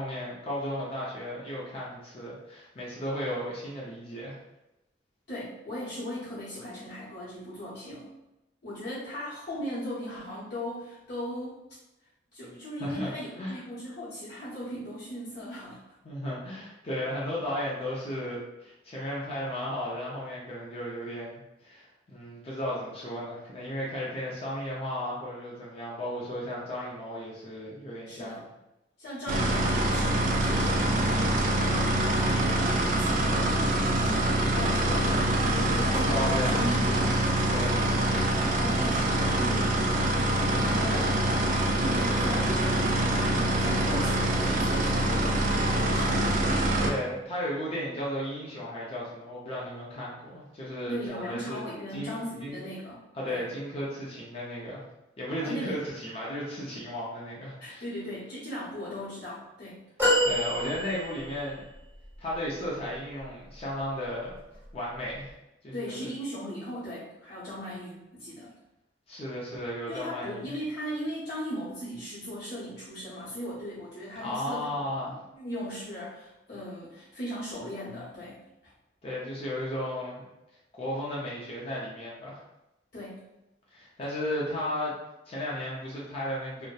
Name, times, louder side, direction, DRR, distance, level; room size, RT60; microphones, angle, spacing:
voice 1, 0.0-4.4 12.8-13.1 13.4-13.6 16.0-28.4 32.8-33.2 35.6-36.7 37.5-37.8 46.8-51.6 51.9-52.6 53.1-54.8 55.2-57.8 60.2-61.7 62.2-64.4 64.7-65.3 65.6-66.1 69.1-70.5 74.2-75.1 79.0-80.2 80.7-82.4 83.7-85.0 85.3-86.7, equal, 35° left, -6 dB, 0.5 m, -35 dB
voice 2, 5.3-8.1 8.6-11.6 12.3-15.8 28.1-28.5 29.0-37.2 37.5-39.8 40.4-41.3 41.8-45.1 45.3-46.8 50.9-53.0 53.3-53.4 55.4-55.8 57.6-59.8 65.7-68.5 69.9-78.4 82.9-83.2, equal, 65° left, -11 dB, 0.9 m, -38 dB
sound 1, 29.3-46.9, right 1 dB, 45° right, 0.4 m, -25 dB
sound 2, 60.0-61.4 62.1-62.2, equal, 15° right, 1.2 m, -26 dB
2.7 x 2.0 x 2.3 m, 0.93 s
head